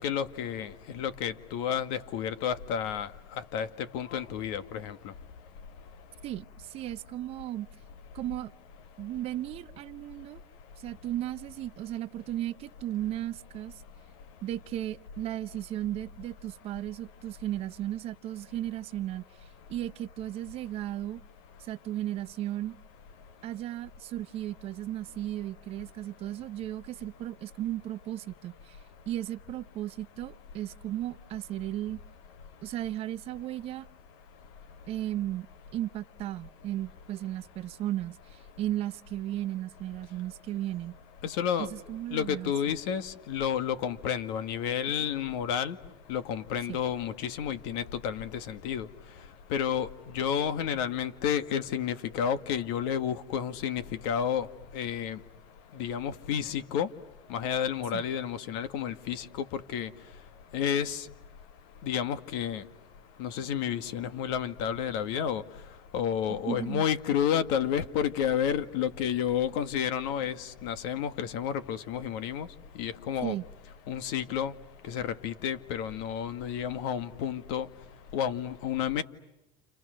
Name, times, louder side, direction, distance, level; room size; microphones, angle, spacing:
voice 1, 0.0-3.1 3.5-3.7 3.9-5.1 41.2-41.7 42.1-45.8 46.1-48.9 49.5-54.5 54.7-55.2 55.8-56.9 57.3-59.2 59.5-59.9 60.5-61.1 61.8-62.6 63.2-65.4 65.9-72.5 72.8-73.3 73.9-74.5 74.9-77.7 78.1-79.0, left 8 dB, 70° left, 1.7 m, -31 dB
voice 2, 6.2-7.7 8.1-8.5 9.0-10.4 10.8-13.7 14.4-19.2 19.7-21.2 21.6-22.8 23.4-28.8 29.1-32.0 32.6-33.9 34.9-35.5 35.7-41.0 41.6-42.5 45.0-45.1 46.7-46.8 57.9-58.0 66.5-66.8 73.2-73.4, right 13 dB, 50° right, 0.9 m, -35 dB
30.0 x 29.5 x 6.4 m
supercardioid pair, 105°, 13 cm